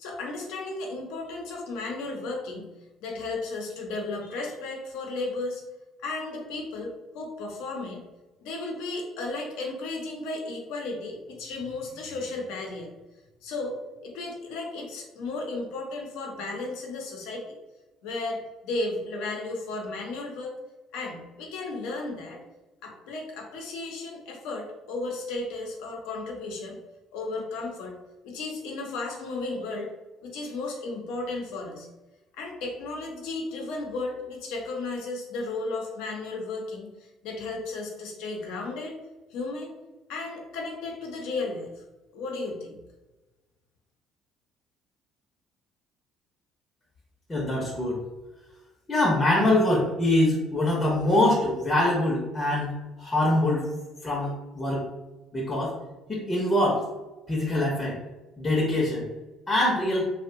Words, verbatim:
So, understanding the importance of manual working that helps us to develop respect for labors and the people who perform it. They will be uh, like encouraging by equality, which removes the social barrier. So, it will like it's more important for balance in the society where they value for manual work, and we can learn that ap- like appreciation effort over status or contribution over comfort, which is in a fast moving world, which is most important for us, and technology driven world which recognizes the role of manual working that helps us to stay grounded, human, and connected to the real life. What do you think? Yeah, that's good. Yeah, manual work is one of the most valuable and harmful from work because it involves physical effort, dedication, and real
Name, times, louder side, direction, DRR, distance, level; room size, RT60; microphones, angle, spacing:
voice 1, 0.0-2.7 3.0-5.6 6.0-8.0 8.4-12.9 13.4-17.4 18.0-20.6 20.9-22.4 22.8-26.8 27.1-27.9 28.2-29.9 30.2-31.9 32.3-39.0 39.3-39.7 40.1-41.8 42.1-42.8, left 3 dB, 85° left, 1 dB, 0.6 m, -34 dB
voice 2, 47.3-48.0 48.9-52.7 53.0-53.7 54.0-54.9 55.3-55.8 56.1-56.9 57.3-58.0 58.4-59.1 59.5-60.0, left 1 dB, 20° left, -4 dB, 0.6 m, -24 dB
2.6 x 2.1 x 2.6 m, 1.1 s
cardioid pair, 100°, 0 cm